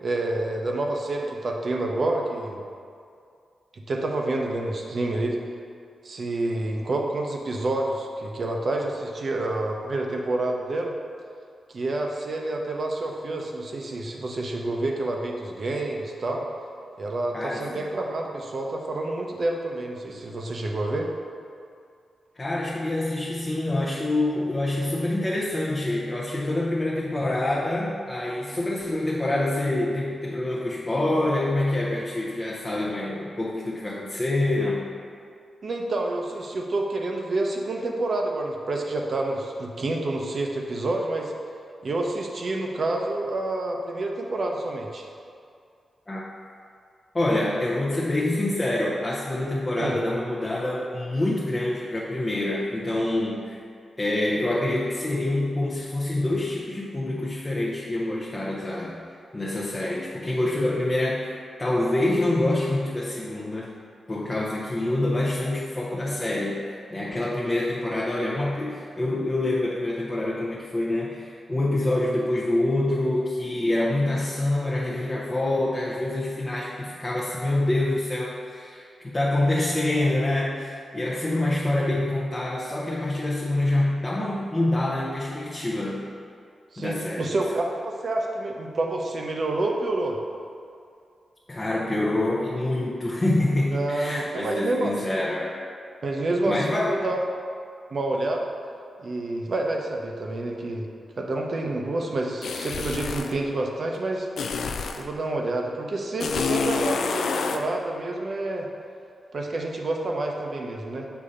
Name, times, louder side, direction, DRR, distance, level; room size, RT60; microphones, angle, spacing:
voice 1, 0.0-2.6 3.9-5.4 6.0-10.9 11.7-16.4 17.0-21.1 35.6-41.3 41.8-45.1 49.8-50.0 79.5-79.7 86.7-90.2 93.7-95.2 96.0-97.2 97.9-98.4 99.0-100.9 101.2-104.3 105.0-108.7 109.3-111.1, right 2 dB, 55° right, 1 dB, 0.7 m, -28 dB
voice 2, 17.3-17.7 22.4-34.9 46.1-46.2 47.1-53.6 54.0-59.0 59.3-61.3 61.6-63.7 64.1-86.1 86.8-87.3 91.5-95.6 96.5-96.9, left 1 dB, 25° left, -4 dB, 0.6 m, -26 dB
sound 1, 102.4-103.4 104.4-105.1 106.2-107.6, left 5 dB, 80° left, 0.3 m, -28 dB
6.8 x 2.8 x 4.9 m, 2.3 s
cardioid pair, 95°, 0 cm